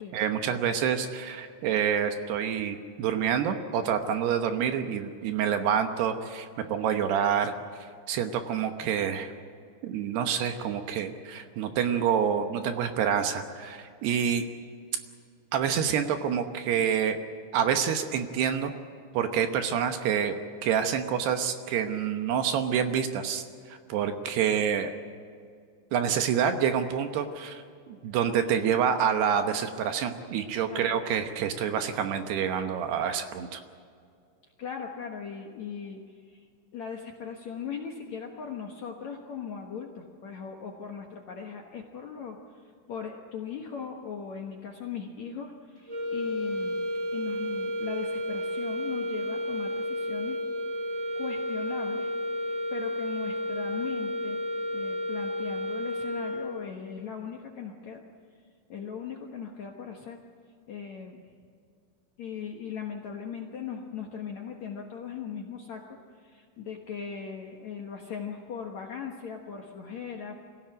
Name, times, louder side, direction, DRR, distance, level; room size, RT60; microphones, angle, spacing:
voice 1, 0.1-7.5 8.1-9.3 9.8-14.4 15.5-17.2 17.5-18.7 19.1-20.4 20.6-23.4 23.7-24.9 25.9-27.6 28.0-33.6, right 8 dB, 70° right, 7 dB, 2.8 m, -27 dB
voice 2, 34.6-36.4 36.7-50.4 51.1-52.1 52.5-54.4 54.7-58.0 58.7-60.2 60.7-61.2 62.2-66.0 66.2-70.4, left 7 dB, 75° left, 1 dB, 1.6 m, -39 dB
sound 1, 45.9-56.7, left 1 dB, 20° right, 2.3 m, -32 dB
24.5 x 16.5 x 9.1 m, 2.3 s
omnidirectional pair, 5.5 m